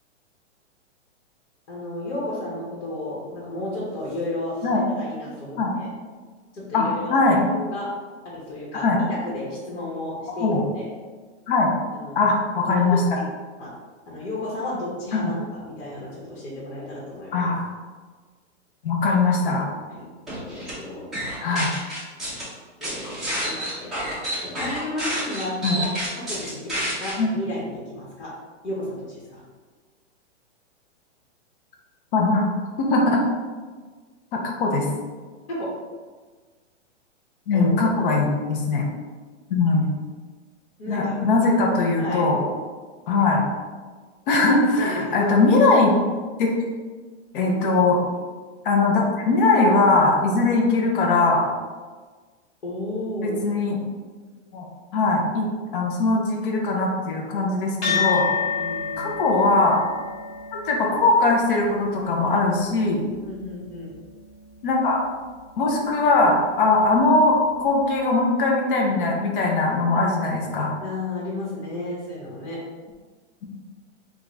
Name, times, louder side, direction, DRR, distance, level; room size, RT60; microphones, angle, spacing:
voice 1, 1.7-5.9 6.5-7.1 7.5-7.9 8.2-10.9 11.9-12.2 12.6-13.0 13.6-13.7 14.1-17.5 19.9-20.0 20.4-21.0 22.8-24.1 24.4-25.9 26.1-28.3 28.6-29.4 35.5-35.7 37.5-37.7 40.8-41.1 42.0-42.3 44.8-45.4 47.3-47.7 52.6-53.4 58.5-59.1 63.2-63.9 70.8-72.6, left 1 dB, 60° left, -6 dB, 1.2 m, -33 dB
voice 2, 6.7-7.5 8.8-9.0 10.4-10.6 11.5-11.7 12.2-13.0 15.1-15.3 17.3-17.7 18.8-19.7 21.4-21.7 25.6-25.8 27.2-27.3 32.1-32.5 32.8-33.2 34.3-34.9 37.5-38.9 39.5-39.9 40.9-42.4 43.1-43.4 44.3-45.9 46.4-46.5 47.3-48.0 48.6-51.5 53.2-53.8 54.5-54.7 54.9-58.3 59.0-59.8 60.5-63.0 64.6-65.0 65.6-70.7, left 3 dB, 45° left, 0 dB, 0.7 m, -20 dB
sound 1, 20.3-20.7 21.1-22.4 22.8-27.1, equal, ahead, 0.6 m, -29 dB
sound 2, 57.8-66.5, left 6 dB, 20° left, 1.3 m, -32 dB
3.7 x 2.5 x 3.2 m, 1.4 s
hypercardioid pair, 160°, 36 cm